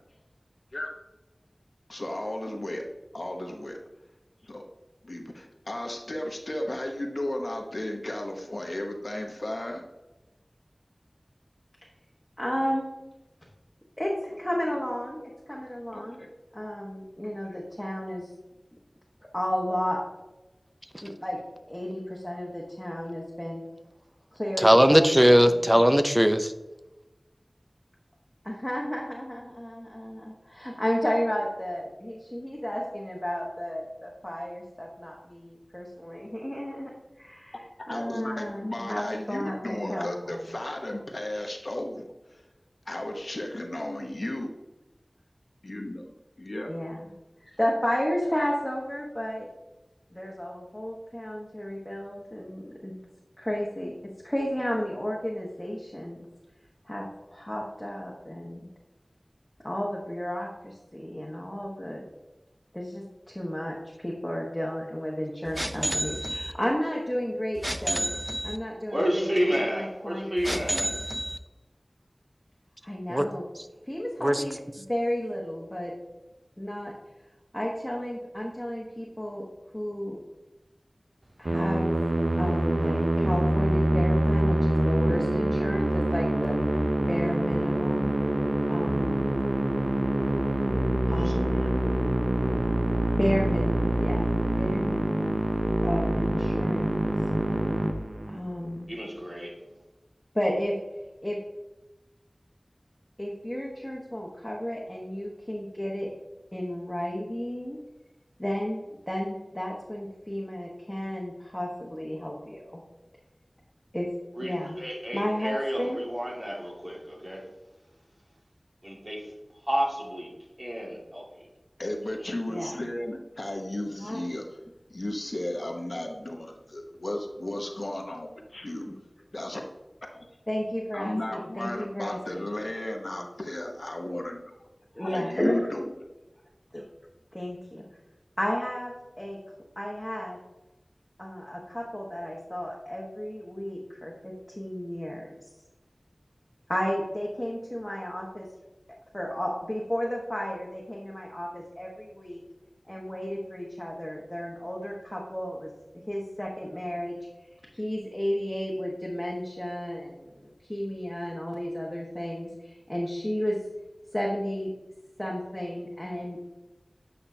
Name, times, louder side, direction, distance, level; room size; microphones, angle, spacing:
voice 1, 1.9-2.8 3.1-3.8 4.4-4.6 5.0-9.8 15.9-16.3 37.9-42.4 42.9-44.5 45.6-46.1 46.4-46.7 121.8-124.4 124.9-128.9 129.3-129.6 130.1-130.3 130.9-134.5 135.0-135.9, left 1 dB, 65° left, 1.0 m, -34 dB
voice 2, 12.4-12.9 14.0-18.3 19.3-20.0 21.0-21.4 21.7-23.6 24.3-25.0 25.4-25.7 28.4-36.9 37.2-37.6 37.9-40.4 46.7-47.1 47.4-49.5 50.1-52.9 53.4-53.9 54.2-56.3 56.8-58.7 59.6-62.0 62.7-68.1 68.4-70.6 72.8-73.4 73.9-75.9 76.6-76.9 77.5-79.5 79.7-80.2 81.4-81.9 82.4-88.1 88.7-89.3 91.1-91.7 93.2-94.2 94.5-95.4 95.8-96.9 98.3-98.9 100.3-100.7 101.2-101.4 103.2-106.1 106.5-107.8 108.4-112.8 113.9-114.1 114.4-114.7 115.1-116.0 122.5-122.7 123.9-124.2 128.9-129.0 130.5-132.5 134.9-135.5 136.7-136.8 137.3-137.9 138.4-139.4 139.8-140.4 141.2-145.4 146.7-148.5 149.1-152.4 152.8-155.7 156.1-157.2 157.7-163.6 164.1-164.7 165.2-166.5, equal, 15° left, 1.3 m, -32 dB
voice 3, 24.6-26.5 65.6-66.5 67.6-68.6 70.5-71.4 73.1-73.3 74.2-74.4, equal, 15° right, 0.6 m, -22 dB
voice 4, 68.9-70.9 91.2-91.7 98.9-99.5 114.3-117.4 118.8-120.3 120.6-121.5 122.2-122.3, equal, 45° right, 2.1 m, -31 dB
Musical instrument, 81.5-98.6, right 1 dB, 60° right, 0.7 m, -25 dB
8.7 x 5.7 x 2.8 m
wide cardioid pair, 40°, 0 cm